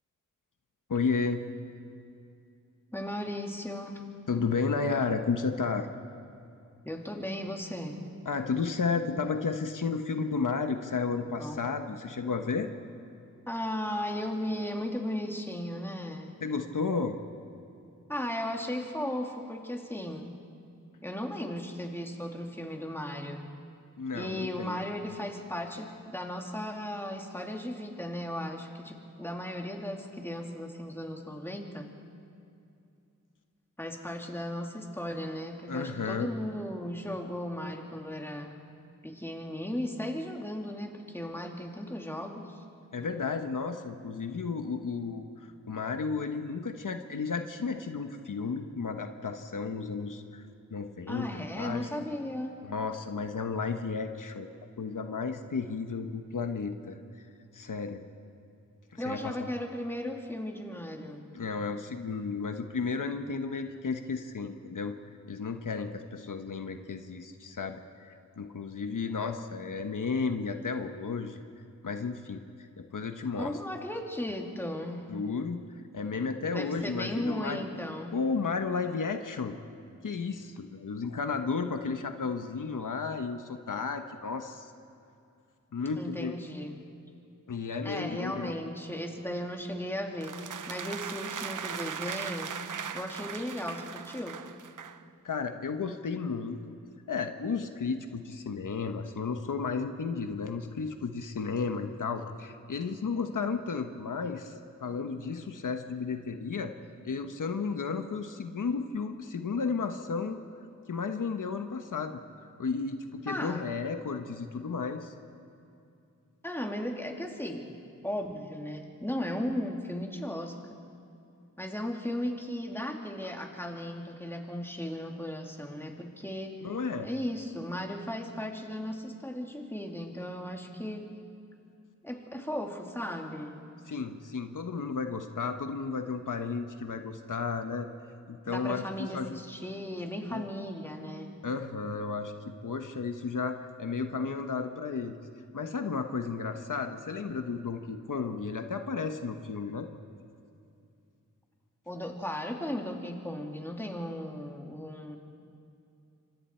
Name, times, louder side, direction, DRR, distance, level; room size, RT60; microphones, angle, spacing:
voice 1, 0.9-1.4 4.3-5.9 8.2-12.7 16.4-17.2 24.0-24.8 35.7-36.3 42.9-50.4 50.7-51.9 52.7-57.3 57.5-58.0 58.9-59.5 61.3-65.0 65.3-71.4 71.8-73.5 75.1-75.6 75.9-77.6 78.1-79.6 80.0-84.7 85.7-86.4 87.5-88.7 95.2-96.8 97.1-106.7 107.0-110.4 110.9-112.2 112.6-115.1 123.2-123.3 126.6-127.1 133.9-137.9 138.3-139.4 140.3-140.4 141.4-145.2 145.5-149.9, left 5 dB, 80° left, 6 dB, 1.1 m, -33 dB
voice 2, 2.9-4.0 6.8-8.0 11.4-11.6 13.5-16.3 18.1-20.3 21.0-23.5 24.1-31.9 33.8-38.5 39.0-42.6 51.1-52.6 59.0-61.3 73.3-75.1 76.5-78.2 86.0-86.8 87.8-92.5 92.9-94.4 113.3-113.7 116.4-117.6 118.0-120.6 121.6-126.6 127.0-131.1 132.0-133.6 138.4-141.3 151.9-155.2, left 1 dB, 5° left, 1 dB, 2.6 m, -36 dB
sound 1, 90.2-95.0, right 7 dB, 75° right, 0.7 m, -39 dB
27.5 x 25.0 x 4.5 m, 2.6 s
wide cardioid pair, 75°, 31 cm